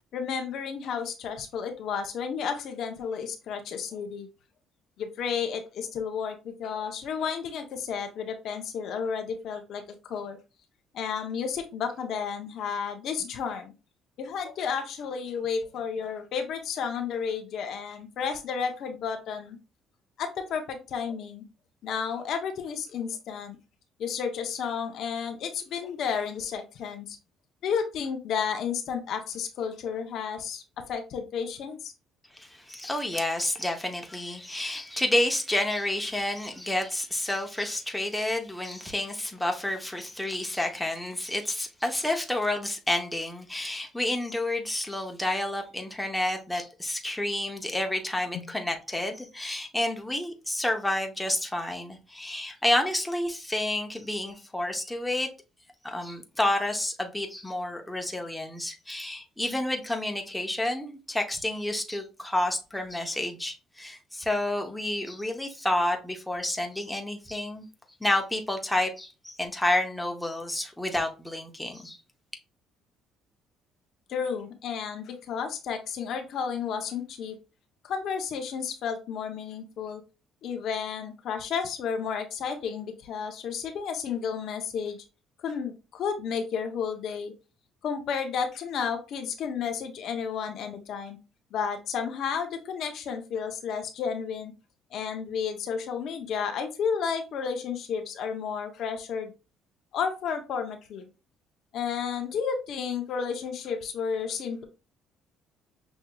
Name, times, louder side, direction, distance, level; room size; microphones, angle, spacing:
voice 1, 0.1-4.3 5.0-10.4 10.9-13.7 14.2-19.6 20.2-21.4 21.8-23.6 24.0-27.2 27.6-31.9 48.3-48.4 74.1-77.4 77.8-80.0 80.4-85.0 85.4-87.3 87.8-91.2 91.5-94.5 94.9-99.3 99.9-101.1 101.7-104.6, left 6 dB, 65° left, 0.7 m, -32 dB
voice 2, 32.3-55.3 55.8-67.7 68.0-72.0, left 1 dB, 5° left, 0.8 m, -30 dB
6.0 x 2.7 x 2.3 m
cardioid pair, 100°, 0 cm